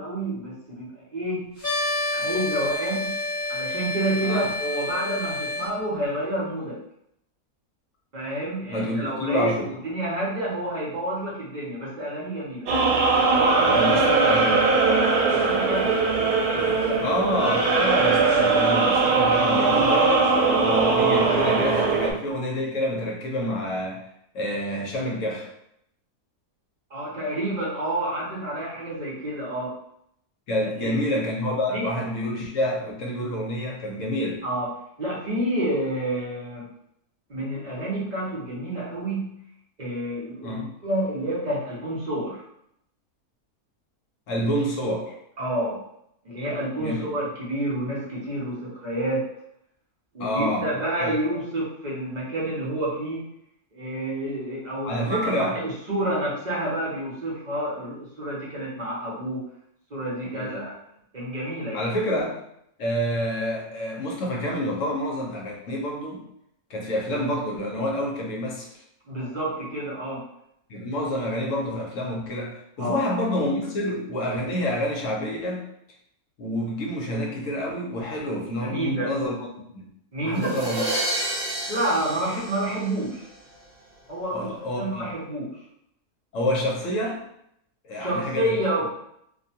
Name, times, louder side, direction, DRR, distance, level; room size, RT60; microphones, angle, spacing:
voice 1, 0.0-1.4 2.1-3.1 3.5-6.8 8.1-12.7 13.2-13.8 14.2-14.4 15.4-16.0 16.5-17.1 26.9-29.8 30.8-31.0 31.7-31.9 34.4-36.7 37.3-39.3 39.8-42.4 45.4-45.8 46.2-49.3 50.1-53.2 53.7-59.4 59.9-60.8 61.1-61.9 69.0-70.3 72.8-73.0 78.6-79.1 80.1-80.5 81.7-83.2 84.1-85.5 88.0-88.9, right 1 dB, 40° right, -7 dB, 0.7 m, -29 dB
sound 1, 1.6-5.7, left 2 dB, 30° left, 0.3 m, -28 dB
voice 2, 8.7-9.7 13.7-14.7 17.0-24.1 24.3-25.5 30.5-34.4 40.4-40.7 44.3-45.2 46.4-47.1 50.2-50.7 51.0-51.1 54.8-55.6 60.3-60.7 61.7-62.4 62.8-66.3 66.7-68.7 70.7-75.6 76.4-79.5 79.7-79.8 80.2-80.8 84.3-85.0 86.3-87.2 87.9-88.6, equal, 65° left, -1 dB, 0.9 m, -28 dB
sound 2, 12.7-22.1, right 4 dB, 80° right, 1.1 m, -20 dB
sound 3, 80.3-83.3, right 1 dB, 65° right, 1.3 m, -30 dB
2.6 x 2.2 x 2.7 m, 0.74 s
omnidirectional pair, 1.6 m